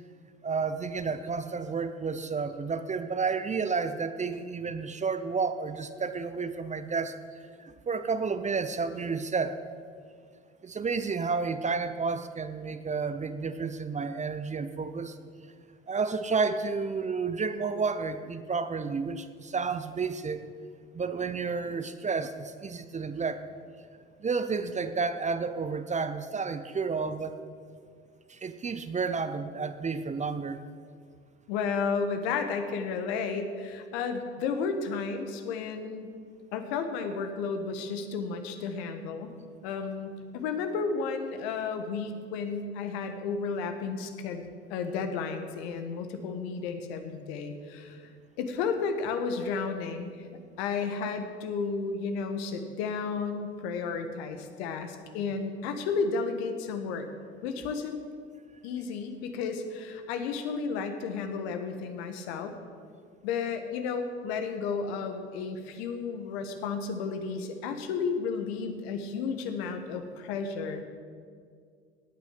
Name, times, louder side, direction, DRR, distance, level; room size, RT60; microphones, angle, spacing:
voice 1, 0.4-7.1 7.6-9.6 10.6-15.2 15.9-20.5 20.9-23.4 24.2-27.4 28.3-30.6, right 5 dB, 20° right, 10 dB, 0.7 m, -31 dB
voice 2, 31.5-36.1 36.5-39.3 39.6-44.4 44.7-48.1 48.4-50.3 50.6-57.1 57.4-58.0 58.6-62.6 63.2-70.8, left 5 dB, 65° left, 7 dB, 1.4 m, -32 dB
17.5 x 9.2 x 5.2 m, 2.1 s
figure-of-eight pair, 65°, 33 cm